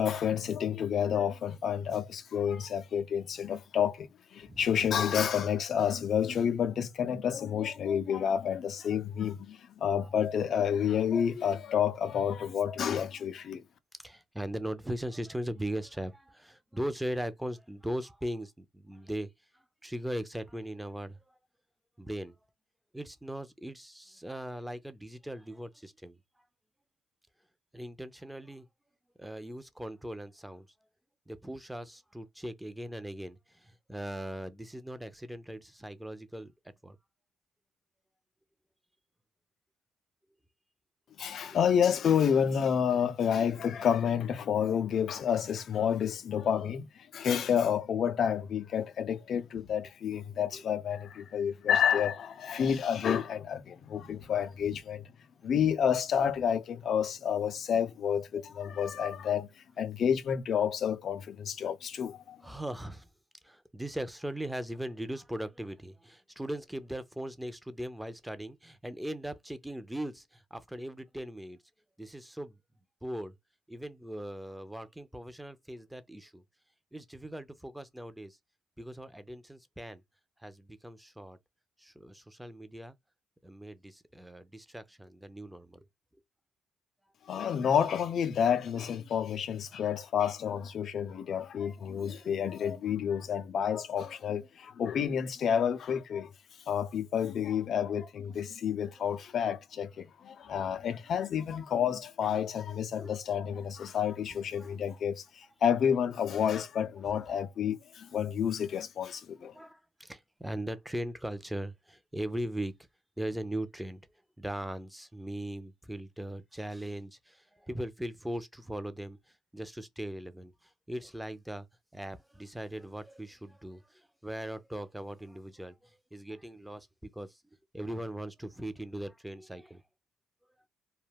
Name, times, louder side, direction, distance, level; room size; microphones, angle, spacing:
voice 1, 0.0-13.6 41.2-55.0 55.4-59.5 59.8-62.4 87.3-96.3 96.7-109.5, left 8 dB, 60° left, 0.3 m, -29 dB
voice 2, 4.5-4.9 9.9-10.1 14.0-19.3 19.5-21.3 22.0-22.4 22.9-26.2 27.7-28.7 29.2-30.7 31.3-36.5 36.8-37.0 50.5-50.6 53.9-54.2 54.6-54.7 62.4-63.1 63.4-71.6 72.0-72.6 73.0-73.3 73.7-76.4 76.9-78.4 78.8-80.0 80.4-81.4 81.8-83.0 83.4-85.8 92.1-92.3 92.6-92.7 98.8-99.1 100.4-100.6 103.0-103.1 104.2-104.7 109.4-112.7 113.2-114.0 114.4-119.2 119.5-121.7 121.9-126.9 127.1-127.4 127.7-129.8, right 1 dB, 5° right, 0.5 m, -39 dB
2.2 x 2.1 x 3.3 m
supercardioid pair, 60°, 0 cm